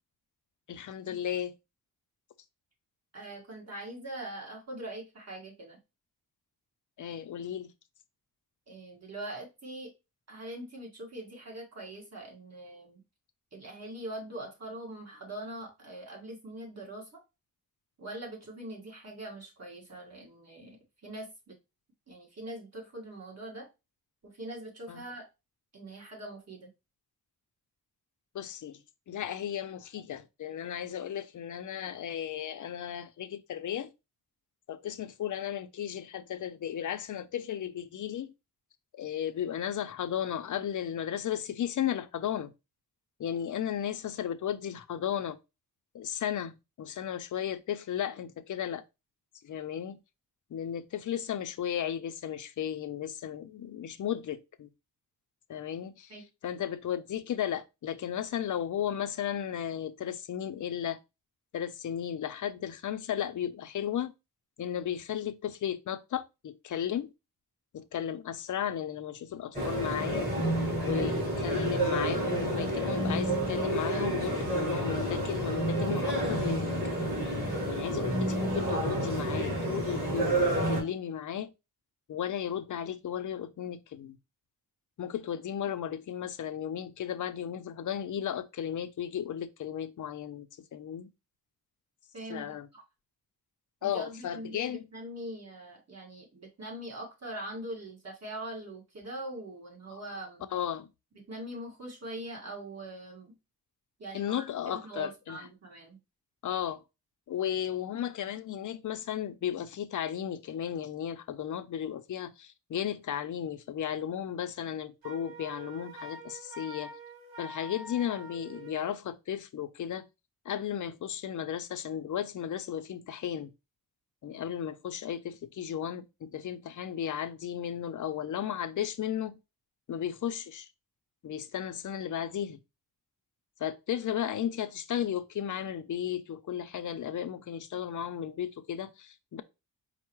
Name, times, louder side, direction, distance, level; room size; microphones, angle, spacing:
voice 1, 0.7-1.5 7.0-7.7 24.9-25.0 28.3-28.8 29.1-33.9 34.7-38.3 38.9-42.5 43.2-45.4 45.9-48.8 49.4-50.0 50.5-54.7 55.5-56.2 56.4-61.0 61.5-64.1 64.6-67.1 67.7-70.3 70.8-76.8 77.7-81.5 82.1-84.2 85.0-90.5 90.7-91.1 92.3-92.7 93.8-94.8 99.9-100.0 100.5-100.9 104.1-105.5 106.4-106.8 107.3-116.9 117.4-120.1 120.5-123.5 124.2-129.4 129.9-130.7 131.2-132.6 133.6-139.4, left 9 dB, 55° left, 0.4 m, -34 dB
voice 2, 3.1-5.8 8.7-9.9 10.3-13.0 13.5-17.2 18.0-20.8 21.0-21.6 22.1-23.7 24.2-25.2 25.7-26.7 56.1-56.2 92.1-92.8 93.8-100.4 101.1-103.3 104.0-106.0, right 1 dB, 45° right, 1.6 m, -42 dB
sound 1, 69.5-80.8, right 1 dB, 25° right, 1.6 m, -30 dB
Wind instrument woodwind instrument, 115.0-119.0, right 1 dB, 65° right, 1.1 m, -46 dB
4.5 x 2.1 x 4.4 m
wide cardioid pair, 180°, 37 cm